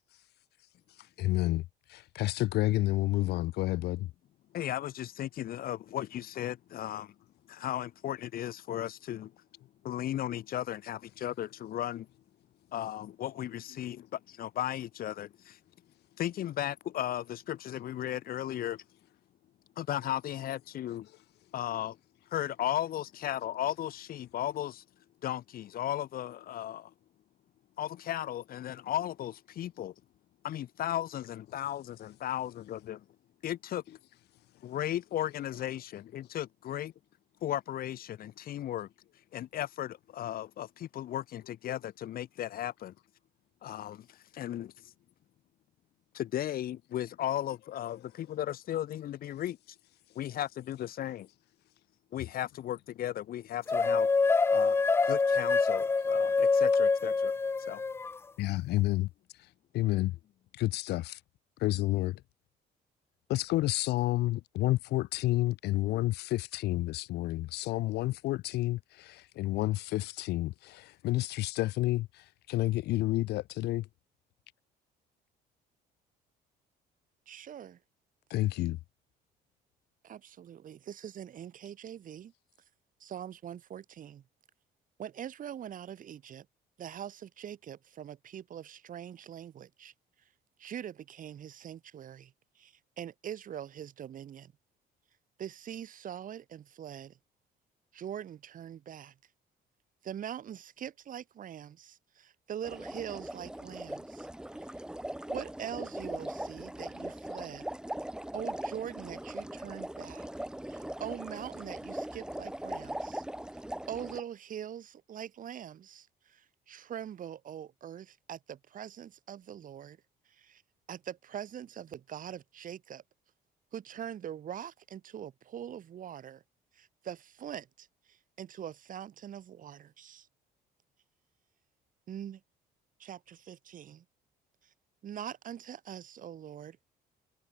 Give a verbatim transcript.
Amen. Pastor Greg, and then we'll move on. Go ahead, bud. Hey, I was just thinking of what you said, um, how important it is for us to lean on each other and have each other to run um, what we receive, bu- you know, by each other. Thinking back, uh, the scriptures that we read earlier about how they had to uh, herd all those cattle, all those sheep, all those donkeys, all of the uh, all the cattle, and then all of those people. I mean, thousands and thousands and thousands of them. It took great organization. It took great cooperation and teamwork and effort of, of people working together to make that happen. Um, and today, with all of uh, the people that are still needing to be reached, we have to do the same. We have to work together. We have to have uh, good counsel, uh, et cetera, et cetera. So. Yeah, amen. Amen. Good stuff. Praise the Lord. Let's go to Psalm one fourteen and one fifteen this morning. Psalm one fourteen and one fifteen. Minister Stephanie, can I get you to read that today? Sure, Thank you. absolutely. This is in N K J V, Psalms one fourteen. When Israel went out of Egypt, the house of Jacob from a people of strange language, Judah became his sanctuary, and Israel his dominion. The sea saw it and fled. Jordan turned back. The mountains skipped like rams, the little hills like lambs. What ails you, O sea, that you fled? O Jordan, that you turned back? O mountain, that you skipped like rams? O little hills like lambs? Tremble, O earth, at the presence of the Lord, at the presence of the God of Jacob, who turned the rock into a pool of water, the flint into a fountain of waters. N- Chapter fifteen. Not unto us, O Lord,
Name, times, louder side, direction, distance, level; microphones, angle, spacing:
voice 1, 1.2-1.6 1.9-4.1 58.4-59.1 59.7-60.1 60.5-61.2 61.6-62.2 63.3-73.9 78.3-78.8, left 17 dB, 80° left, 1.5 m, -30 dB
voice 2, 4.5-7.1 7.5-9.3 9.8-12.1 12.7-15.6 16.2-18.8 19.8-21.1 21.5-22.0 22.3-24.8 25.2-26.9 27.8-29.9 30.4-33.0 33.4-34.0 34.6-36.9 37.4-38.9 39.3-42.9 43.6-44.7 46.1-49.6 50.2-51.3 52.1-54.1 54.5-54.8 55.0-57.3 57.7-57.8, left 12 dB, 60° left, 1.9 m, -35 dB
sound 1, 53.7-58.2, left 4 dB, 15° left, 0.3 m, -26 dB
voice 3, 77.3-77.8 80.0-82.3 83.0-84.2 85.0-86.5 86.8-89.9 90.6-94.5 95.4-97.2 97.9-99.1 100.0-104.3 104.5-104.6 105.3-107.6 108.3-110.3 110.7-113.2 113.9-120.0 120.3-120.6 120.9-123.0 123.7-126.4 126.7-130.3 132.1-132.4 133.0-134.0 135.0-136.8, right 9 dB, 55° right, 6.4 m, -43 dB
sound 2, 102.6-114.2, right 1 dB, 5° right, 1.6 m, -40 dB
cardioid pair, 110°, 17 cm